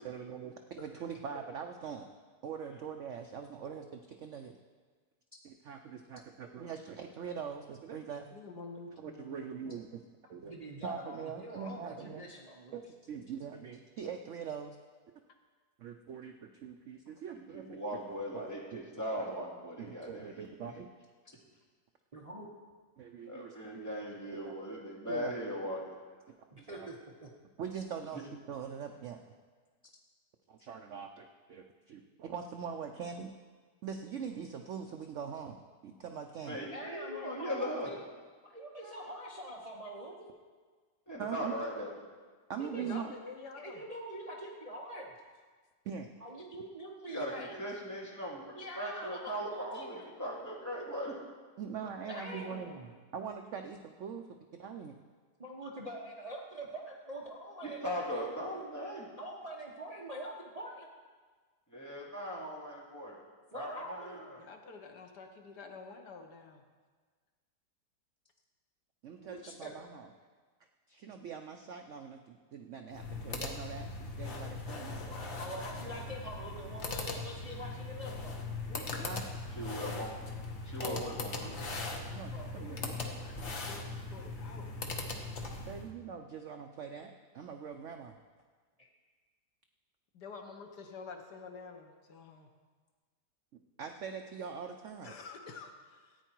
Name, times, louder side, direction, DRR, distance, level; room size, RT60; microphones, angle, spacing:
voice 1, 0.0-2.1 2.4-4.6 5.4-8.3 9.0-10.5 10.8-12.2 12.7-14.8 15.8-19.4 19.8-20.9 23.0-23.9 24.4-24.5 25.0-25.3 26.3-26.9 27.6-29.2 30.5-33.3 33.8-36.6 41.2-41.5 42.5-43.1 45.8-46.1 51.6-52.7 53.1-54.3 54.6-54.9 69.0-70.1 70.9-75.0 79.0-79.3 82.1-83.0 85.6-88.2 93.8-95.1, right 7 dB, 65° right, 5 dB, 0.7 m, -43 dB
voice 2, 8.3-9.7 42.7-43.8 64.4-66.6 78.7-79.1 82.6-83.8 84.1-85.0 90.1-92.5 95.0-96.2, left 4 dB, 75° left, 4 dB, 1.6 m, -48 dB
voice 3, 10.5-12.8 22.1-22.5 26.5-27.0 27.2-27.3 36.7-38.0 38.4-40.3 42.6-43.0 43.5-45.1 46.2-47.6 48.5-50.0 52.1-52.9 55.4-58.3 59.2-60.9 63.5-64.2 69.2-69.7 75.0-78.3 80.8-81.0 82.3-82.5 88.8-88.9, right 1 dB, 30° right, -2 dB, 0.8 m, -44 dB
voice 4, 17.5-20.5 23.3-25.9 36.4-37.9 38.8-39.1 41.1-41.9 47.1-51.1 57.6-59.1 61.7-63.2 63.5-64.4 79.6-80.2 80.6-81.5, equal, 10° left, -4 dB, 2.0 m, -39 dB
sound 1, 72.9-85.9, left 3 dB, 45° left, 1.3 m, -40 dB
14.0 x 9.2 x 4.5 m, 1.5 s
omnidirectional pair, 1.8 m